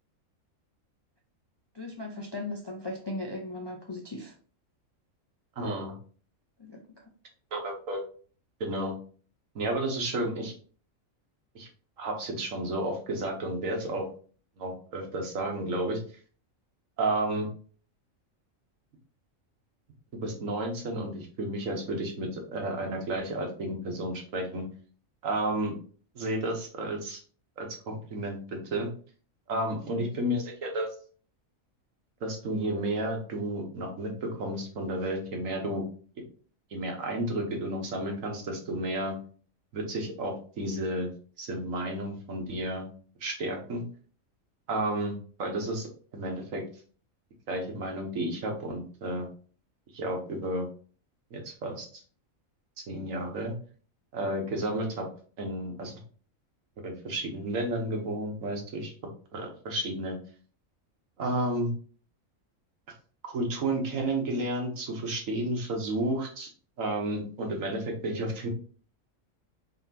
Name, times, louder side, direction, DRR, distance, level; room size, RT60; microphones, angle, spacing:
voice 1, 1.7-4.3 5.6-5.7 6.6-7.0 29.5-29.6 29.9-30.1, left 2 dB, 40° left, 1 dB, 0.3 m, -38 dB
voice 2, 5.6-5.9 7.5-8.0 8.6-8.9 9.5-10.5 11.5-11.7 12.0-14.1 14.6-16.0 17.0-17.5 20.2-24.6 25.2-25.7 26.1-27.2 27.6-28.4 28.7-28.9 29.5-30.9 32.2-35.8 36.7-39.1 39.7-41.1 41.4-42.9 43.2-43.8 44.7-45.9 46.1-46.6 47.5-49.3 49.9-50.6 51.3-52.0 52.9-53.5 54.1-55.1 55.4-55.9 56.8-58.9 59.3-60.1 61.2-61.7 63.2-66.5 66.8-68.5, right 1 dB, 80° right, 2 dB, 1.5 m, -32 dB
4.3 x 4.3 x 2.8 m, 0.42 s
omnidirectional pair, 1.4 m